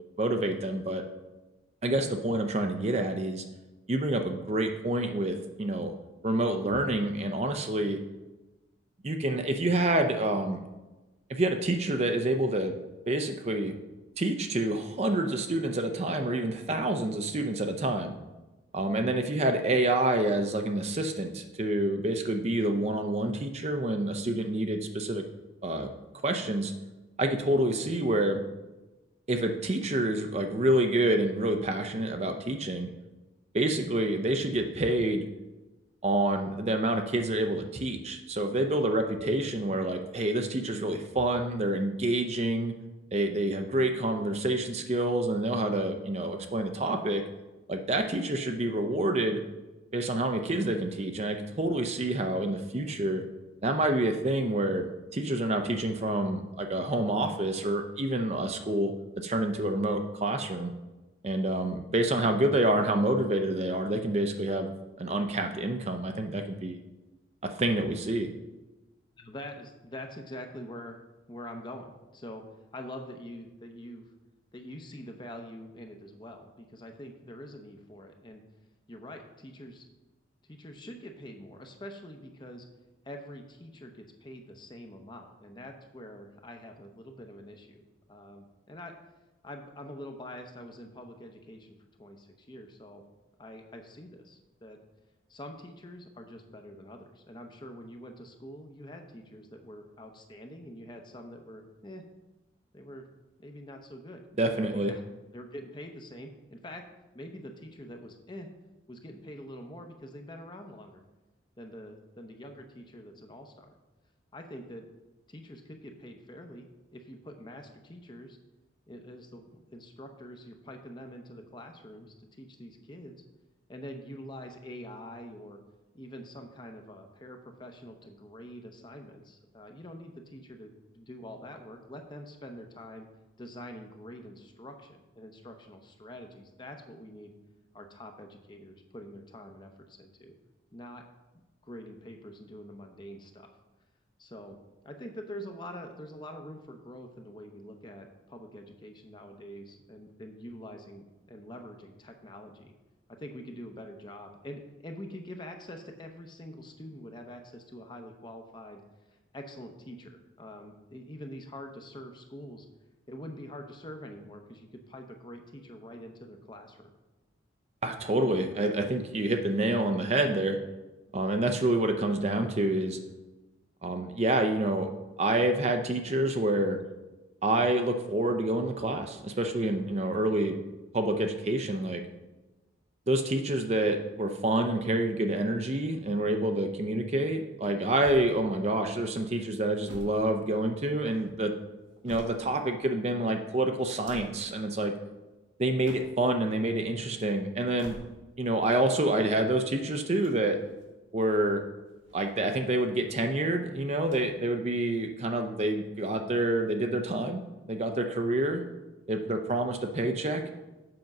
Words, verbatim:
motivate them. But I guess the point I'm trying to get at is you bring up a great point with, you know, remote learning. And honestly, you can, if you had, um, if you had a teacher that is able to basically teach to hundreds of students at a time or even thousands of students at a time, um, and then if you had A I as like an assistant to basically be the one-on-one teacher when a student needed specific uh, questions, I could totally see where if a teacher is like really good and really passionate about teaching, basically they should get paid on the amount of kids they're able to teach. So if they build a reputation where like, hey, this teacher's really fun, they're engaging, they, they have great conversation skills and know how to, you know, explain the topic, like that teacher should be rewarded based on how many kids they can teach. And I can totally see how in the future, that might be a thing where teachers are now teaching from like a home office or even a school that's turned into a remote classroom. And um, based on how good they are and how motivated they are, they can basically have an uncapped income. I think that could be a thing that we see. That is, that's exactly where where I'm going. So I love that you that you that you see the value in it as well, because I think there is a need for it. And you're right, teachers teachers should get paid more, especially because every teacher gets paid the same amount, and that's where I have a little bit of an issue. Um, and I. I'm, I'm a little biased. I was in public education for twenty-six years, so I, I see this, that some teachers are just better than others. And I'm sure when you went to school, you had teachers that were outstanding, and you had some that were, eh, they were maybe not so good. Definitely. They were getting paid the same. In fact, maybe the teacher that was eh, was getting paid a little more because they've been around longer than the, than the younger teacher that's an all-star. I think that teachers could get paid fairly if you put master teachers as the instructors, you're piping them into the classrooms to teach these kids, and then utilize A I or even some kind of a paraprofessional to grade assignments. Uh, you don't need the teacher to do all that work. Let them spend their time designing great instruction and instructional strategies. That's what we need our top educators putting their time and efforts into, not grading papers and doing the mundane stuff. So I think that there's a lot of there's a lot of room for growth in the way we look at public education nowadays, and, and utilizing and leveraging technology. I think we could do a better job, and and we could give access to every single student would have access to a highly qualified, excellent teacher. Um, e- even these hard to serve schools, it wouldn't be hard to serve anymore because you could pipe a great teacher right into their classroom. Ah, totally. I, I think you hit the nail on the head there, um, and that's really what it comes down to is. Um, yeah, you know, I've had teachers where I look forward to going to class, especially in, you know, early public education. Like those teachers that were fun and carried good energy and were able to communicate. Like I, oh my gosh, there's some teachers that I just loved going to, and the, you know, the topic could have been like political science, and it's like they made it fun and they made it interesting. And then, you know, I also I had those teachers too that were. Like I think they would get tenured, you know, they, they would be kind of, they got their, they did their time, they got their career, they, they're promised a paycheck,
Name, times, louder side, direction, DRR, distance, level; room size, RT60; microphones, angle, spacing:
voice 1, 0.2-1.0 1.8-3.4 3.9-5.9 6.2-8.0 9.0-10.6 11.3-12.7 13.1-13.7 14.2-18.1 18.7-25.2 25.6-25.9 26.2-26.7 27.2-28.4 29.3-32.9 33.5-35.2 36.0-42.7 43.1-47.2 47.7-49.4 49.9-53.2 53.6-60.7 61.2-64.7 65.0-66.8 67.4-68.3 104.4-104.9 167.8-170.6 171.1-173.0 173.8-174.9 175.2-176.8 177.4-180.6 180.9-182.0 183.1-191.5 192.0-194.9 195.6-198.0 198.4-200.6 201.1-201.6 202.1-207.4 207.7-208.6 209.1-210.4, right 1 dB, 35° right, 6 dB, 0.6 m, -28 dB
voice 2, 69.2-71.0 71.3-72.4 72.7-74.1 74.5-78.4 78.9-79.9 80.5-82.7 83.0-87.8 88.1-88.9 89.4-93.0 93.4-94.8 95.3-102.0 102.7-103.1 103.4-104.2 104.7-105.0 105.3-106.8 107.1-108.5 108.9-111.0 111.6-113.7 114.3-114.8 115.3-116.7 116.9-118.4 118.9-123.2 123.7-125.6 125.9-133.1 133.4-137.3 137.7-140.4 140.7-141.0 141.6-143.5 144.2-144.6 144.8-152.7 153.1-158.8 159.1-162.7 163.1-166.9, equal, 25° left, 4 dB, 0.7 m, -45 dB
sound 1, 188.0-188.8 189.6-191.0 191.6-192.7 193.8-194.5 195.6-196.4 197.6-198.4 200.0-200.9 201.8-202.7 203.9-204.5 204.8-204.9 205.9-206.7, right 1 dB, 80° right, 1.7 m, -50 dB
7.8 x 5.3 x 5.9 m, 1.1 s
head